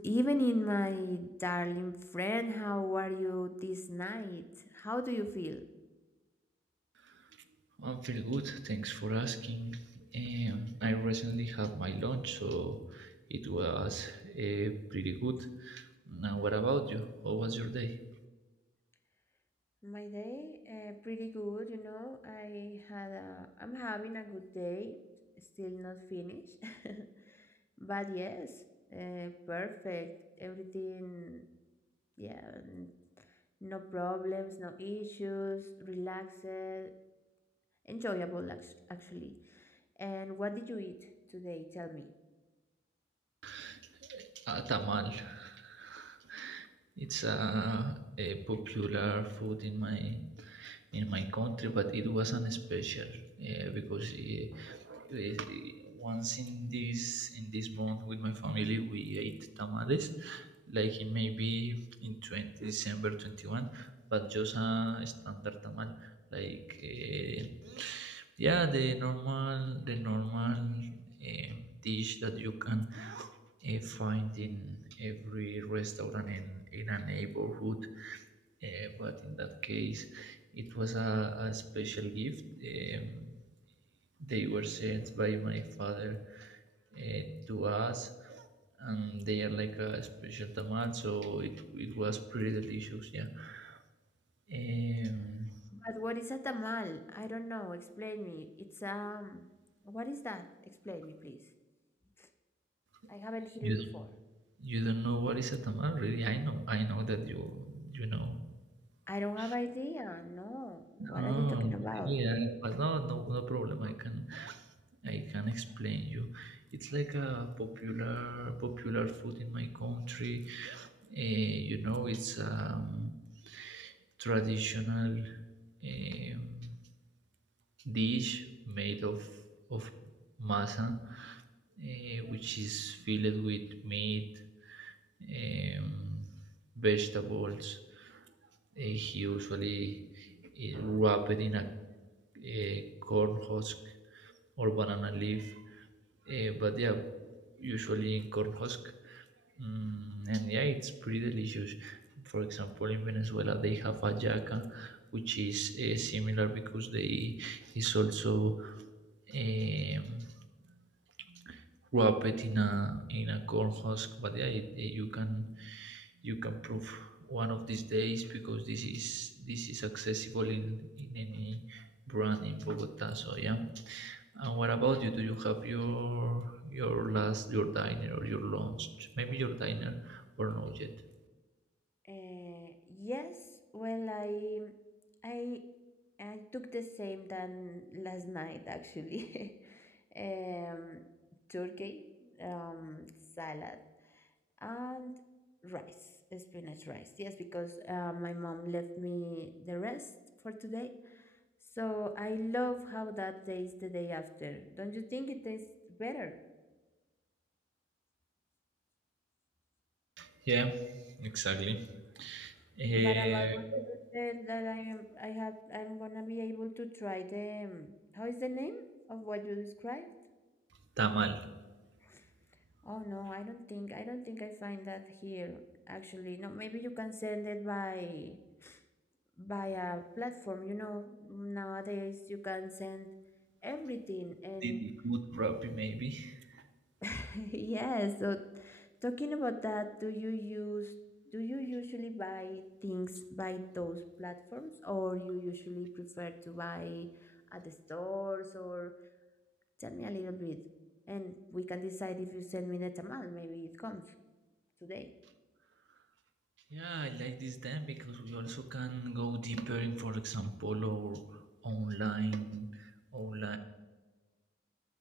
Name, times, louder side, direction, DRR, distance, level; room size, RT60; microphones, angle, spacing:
voice 1, 0.0-4.5 4.7-5.6 19.8-25.0 25.6-27.5 27.8-28.6 28.9-30.1 30.4-31.4 32.2-32.9 33.6-36.9 37.9-42.1 95.7-99.5 99.8-100.5 100.8-101.4 102.2-102.3 103.1-104.1 109.1-112.2 182.1-183.5 183.7-184.7 185.2-185.6 186.2-191.0 191.5-193.1 193.4-193.8 194.1-194.2 194.6-195.2 195.6-200.1 200.4-201.3 201.8-205.6 206.0-206.4 212.9-220.1 222.0-222.3 222.8-225.6 225.9-228.8 229.4-233.1 233.6-234.8 237.0-240.9 241.3-249.0 249.8-250.6 251.1-254.1 254.8-255.1, left 1 dB, 15° left, 10 dB, 0.5 m, -39 dB
voice 2, 7.8-18.0 43.4-46.7 47.0-73.3 73.6-78.2 78.6-83.4 84.2-86.6 86.9-88.5 88.8-93.8 94.5-95.5 103.6-103.8 104.6-108.4 109.4-109.5 111.0-114.6 115.0-123.1 123.4-123.9 124.2-125.4 125.8-126.7 127.8-129.4 129.7-129.9 130.4-131.4 131.8-134.2 134.6-134.9 135.2-136.3 136.8-138.3 138.8-141.7 142.3-145.9 146.3-147.1 147.6-148.8 149.0-149.2 149.6-158.9 159.3-160.3 160.6-160.9 161.3-161.6 161.9-180.9 210.2-213.8 221.0-221.4 229.7-229.8 234.6-236.6 256.7-261.2 261.6-263.6, right 3 dB, 70° right, 11 dB, 0.7 m, -35 dB
13.0 x 8.4 x 3.5 m, 1.2 s
head